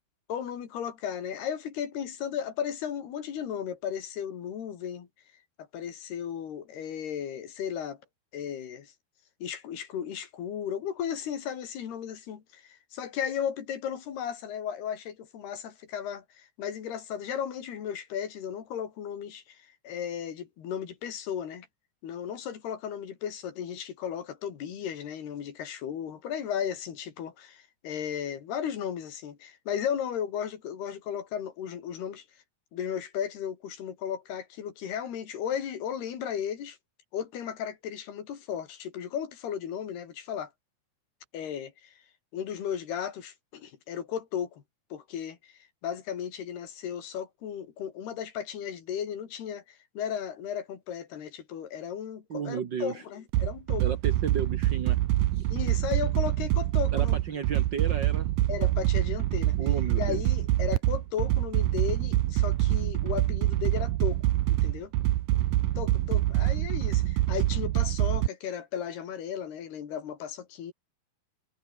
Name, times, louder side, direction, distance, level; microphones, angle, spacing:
voice 1, 0.3-5.1 5.7-8.0 8.3-8.9 9.4-21.7 22.0-32.3 32.7-36.8 37.1-40.5 41.3-41.9 42.3-44.6 44.9-45.5 45.8-53.9 55.5-57.2 58.5-59.6 60.0-64.2 64.5-64.9 65.8-70.7, left 8 dB, 80° left, 4.8 m, -35 dB
voice 2, 52.3-53.0 53.8-55.0 55.4-55.5 56.9-58.4 59.6-60.2, right 7 dB, 90° right, 0.9 m, -33 dB
sound 1, 53.3-68.3, right 15 dB, 70° right, 2.4 m, -26 dB
omnidirectional pair, 4.5 m